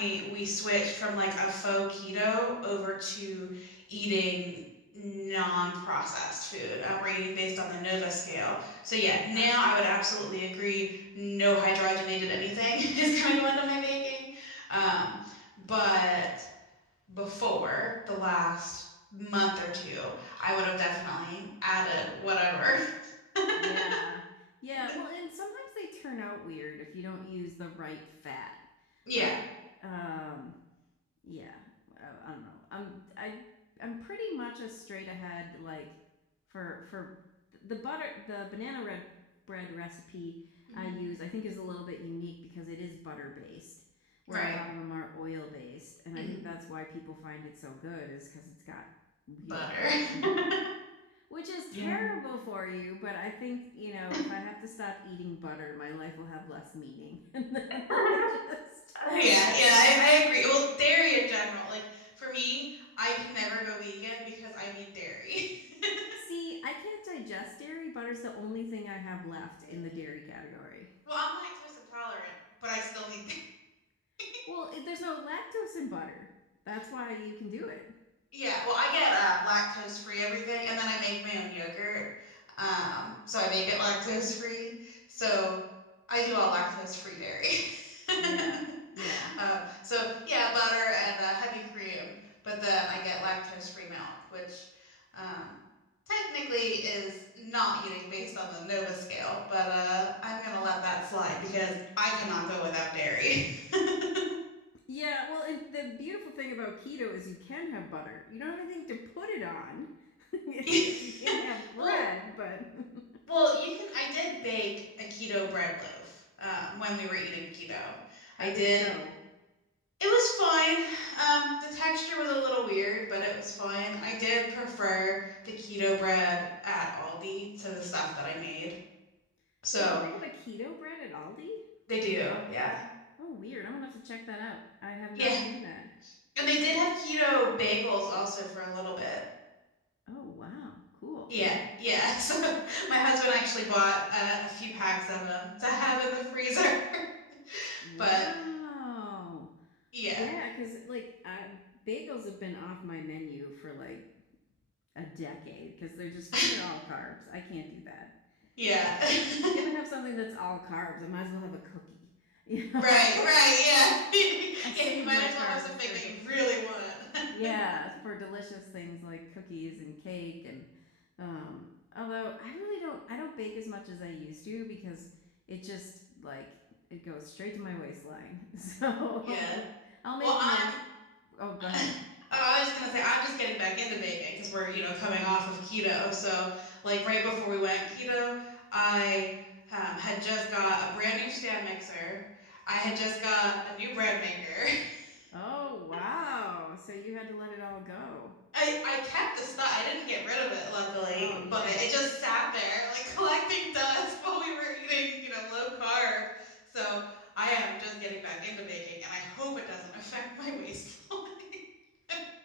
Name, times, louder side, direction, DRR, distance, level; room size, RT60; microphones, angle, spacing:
voice 1, 0.0-4.6 4.9-16.5 17.1-18.8 19.1-22.9 23.3-23.6 29.1-29.4 40.7-40.9 44.3-44.6 46.1-46.4 49.5-50.3 51.7-52.1 54.1-54.2 57.9-58.1 59.0-62.6 63.0-65.5 65.8-65.9 69.6-69.8 71.1-72.3 72.6-73.3 78.3-85.6 86.1-88.3 89.0-92.1 92.4-94.6 95.1-95.5 96.1-104.2 110.7-110.8 111.1-111.3 111.8-112.0 113.3-114.7 115.0-118.9 120.0-128.7 129.6-130.0 131.9-132.8 135.2-135.4 136.4-139.2 141.3-147.0 147.5-148.3 149.9-150.3 156.3-156.6 158.6-159.5 162.7-165.6 165.9-167.2 179.3-179.6 180.2-180.6 181.7-181.9 182.3-189.3 189.7-195.0 198.5-207.0 207.4-210.9, left 1 dB, 80° left, 0 dB, 1.3 m, -30 dB
voice 2, 9.2-9.5 23.6-24.2 24.6-28.6 29.2-29.3 29.8-30.6 31.2-33.5 33.8-35.9 36.5-37.1 37.5-39.1 39.5-43.7 44.0-48.9 49.3-50.2 51.3-58.6 59.1-59.3 66.3-70.9 74.5-76.3 76.7-78.0 88.2-88.7 88.9-89.3 104.9-113.2 118.3-119.1 129.8-131.7 133.2-135.9 140.1-141.3 147.8-149.5 150.2-151.6 151.9-154.0 155.0-158.1 159.1-163.3 164.6-166.2 167.3-175.1 175.5-175.9 176.2-176.5 176.9-180.8 181.3-181.9 195.3-198.4 201.1-201.9, left 5 dB, 65° left, 4 dB, 0.3 m, -40 dB
4.9 x 4.2 x 2.3 m, 0.99 s
head